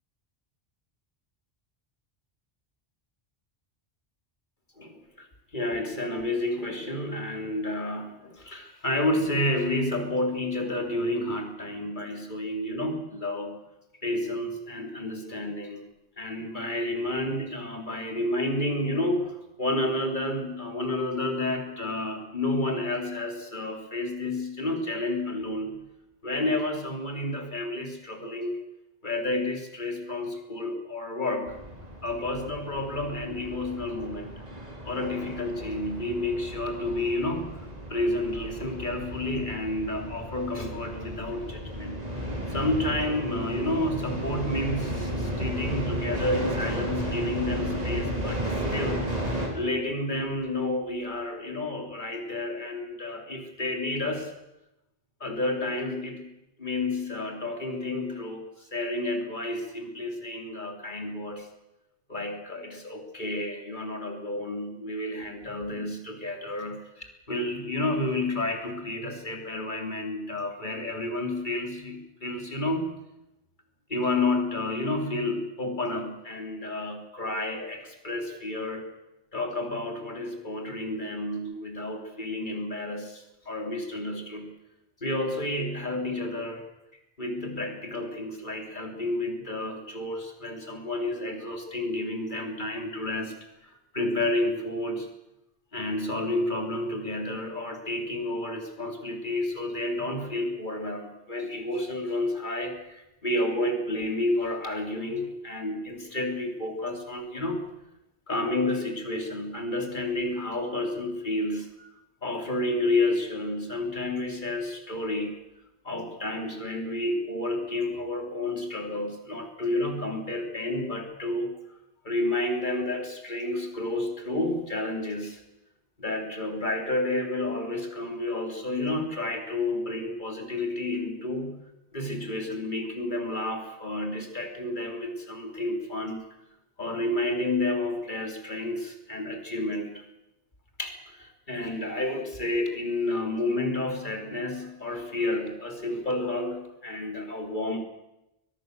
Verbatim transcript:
Yeah, it's an amazing question, and uh, I would say we support each other during hard time by showing, you know, love, patience, and understanding, and by remind uh, by reminding, you know, one another uh, one another that uh, no one else has uh, faced this, you know, challenge alone. Whenever someone in the family is struggling, whether it is stress from school or work, a personal problem, an emotional moment, or a difficult change, we make sure to be, you know, present, listen carefully, and uh, offer comfort without judgment. Sometimes, uh, you know, support means sitting together in silence, giving them space, but still letting them know we are, you know, right there. And uh, if they need us, other times it means uh, talking things through, sharing advice, simply saying uh, kind words like uh, it's okay, you are not alone, we will handle this together. We'll, you know, we will try to create a safe environment uh, where everyone feels feels, you know, you are not uh, you know feel open up and uh, cry, express fear, talk about what is bothering them without feeling embarrassed or misunderstood. We also e- help each other with the practical things like helping with the chores when someone is exhausting, giving them time to rest, preparing foods, and solving problem together, or taking over responsibility so they don't feel overwhelmed. When emotion runs high, we avoid blaming or arguing, and instead we focus on, you know, calming the situation, understanding how person feels, offering reassurance. Sometimes we share story of times when we overcame our own struggles, not to, you know, compare pain, but to remind them that strength grows through challenges, that uh, brighter day will always come. We also, you know, try to bring positivity into the situation, making them laugh, or distracting them with something fun, or reminding them of their strengths and achievement. And I would say, in a moment of sadness or fear, a simple hug and a warm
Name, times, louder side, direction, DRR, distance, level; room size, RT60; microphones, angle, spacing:
voice 1, 4.8-5.3 5.5-13.6 14.0-15.8 16.2-25.8 26.2-28.6 29.0-31.6 32.0-34.4 34.8-42.0 42.5-49.1 49.5-54.3 55.2-56.3 56.6-61.5 62.1-73.0 73.9-78.9 79.3-84.5 85.0-86.7 87.2-95.1 95.7-107.7 108.3-111.9 112.2-115.4 115.8-121.5 122.0-125.4 126.0-136.2 136.8-140.0 140.8-147.8, left 2 dB, 50° left, 3 dB, 3.8 m, -30 dB
sound 1, 31.5-49.5, right 1 dB, 40° right, 4.5 m, -34 dB
23.0 x 20.5 x 6.8 m, 0.92 s
omnidirectional pair, 1.0 m